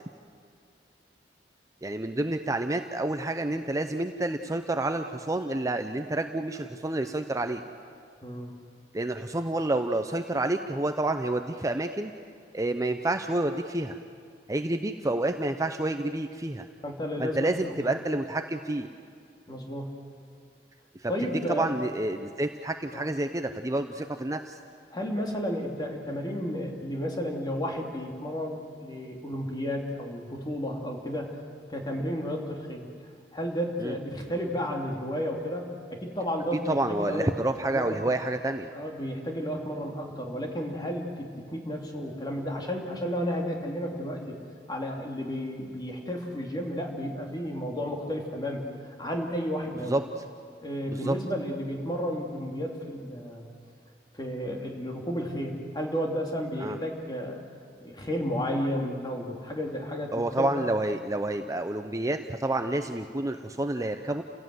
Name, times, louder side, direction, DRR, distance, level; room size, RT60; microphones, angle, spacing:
voice 1, 1.8-7.6 8.9-12.1 12.5-14.0 14.5-16.6 17.2-18.9 21.0-21.1 21.6-24.6 33.8-34.0 36.7-38.7 49.9-50.0 50.9-51.1 56.6-56.8 60.1-64.2, right 2 dB, 20° right, 7 dB, 0.7 m, -29 dB
voice 2, 8.2-8.5 16.8-17.8 19.5-19.9 21.1-21.8 22.9-23.1 24.9-31.3 31.7-32.9 33.3-37.3 37.7-38.0 38.7-44.3 44.7-48.7 49.0-50.0 50.6-53.4 54.1-57.4 57.8-60.5, equal, 25° left, 1 dB, 2.9 m, -32 dB
29.5 x 16.5 x 7.8 m, 2.2 s
head